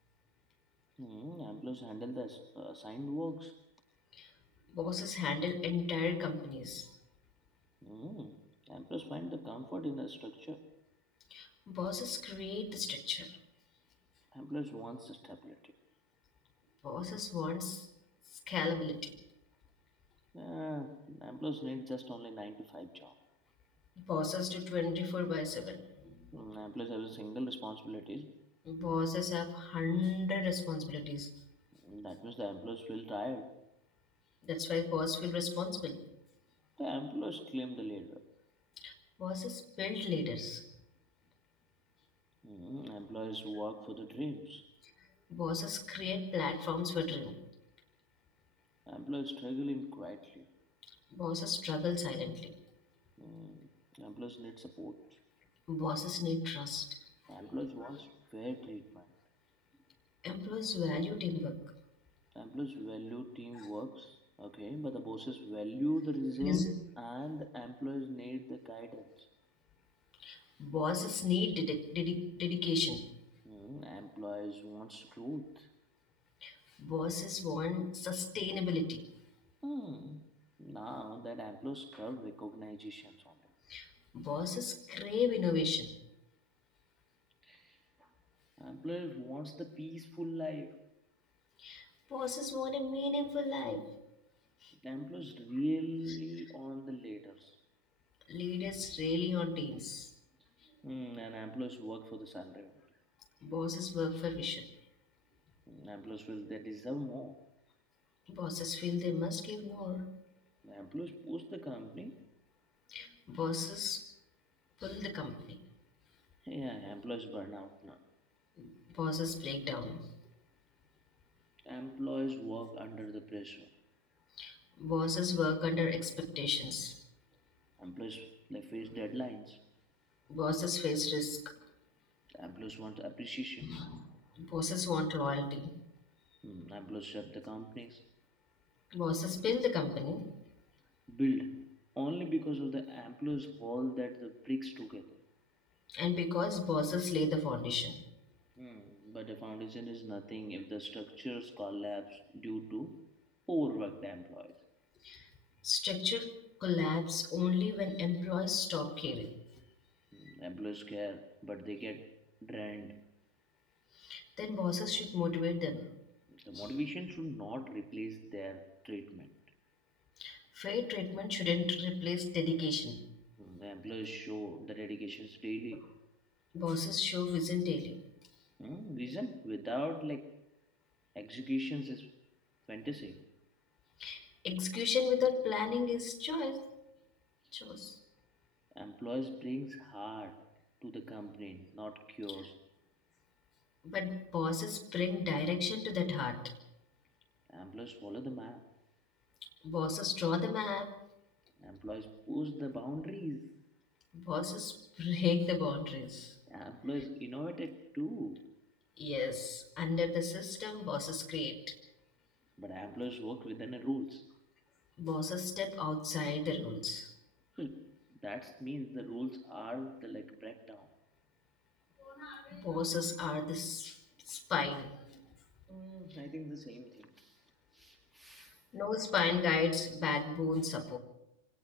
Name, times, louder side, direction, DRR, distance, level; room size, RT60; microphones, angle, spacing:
voice 1, 1.0-3.6 7.8-8.4 8.7-10.6 14.3-15.7 20.3-23.2 26.3-28.3 31.8-33.6 36.8-38.2 42.4-44.7 48.9-50.5 53.2-53.7 53.9-55.2 57.3-59.1 62.3-66.7 67.0-69.3 73.4-75.7 79.6-80.3 80.6-83.4 87.4-88.1 88.6-90.8 94.8-97.6 100.8-102.8 105.7-107.4 110.6-112.2 116.4-118.0 121.6-123.7 127.8-129.7 132.3-133.8 136.4-138.1 141.1-141.7 142.0-145.1 148.6-153.0 153.5-154.6 160.1-162.1 162.4-163.0 166.3-169.3 173.4-175.8 178.6-180.3 181.1-182.1 182.7-183.2 187.4-187.7 188.8-190.4 190.8-192.6 197.5-198.6 201.6-203.6 206.5-208.5 212.6-214.3 217.5-217.9 218.2-220.9 225.7-227.4 227.7-228.5, equal, 5° right, 4 dB, 2.1 m, -41 dB
voice 2, 4.7-6.9 11.3-13.3 16.8-17.9 18.5-19.1 24.0-26.3 28.7-31.3 34.4-36.0 38.8-38.9 39.2-40.7 45.3-47.3 51.1-52.5 55.7-56.9 57.4-57.5 60.2-61.6 63.6-63.7 66.4-66.7 70.2-73.1 76.4-79.0 83.7-83.9 84.1-85.9 91.6-93.8 94.6-94.7 98.3-100.1 103.4-104.6 108.3-110.0 112.9-114.0 114.8-115.6 118.6-120.0 124.4-127.0 130.3-131.4 133.6-133.8 134.4-135.7 138.9-140.3 145.9-148.0 155.0-155.3 155.6-156.3 156.6-159.3 163.9-165.9 166.5-166.7 170.2-173.0 176.5-178.0 184.0-186.6 187.5-188.0 193.8-196.5 199.6-200.9 204.1-206.3 209.0-211.8 215.0-217.1 222.0-224.0 224.3-225.2 226.1-226.2 228.4-228.5 228.7-231.0, left 5 dB, 25° left, 3 dB, 5.2 m, -35 dB
24.5 x 19.0 x 6.6 m, 0.84 s
figure-of-eight pair, 90°, 0 cm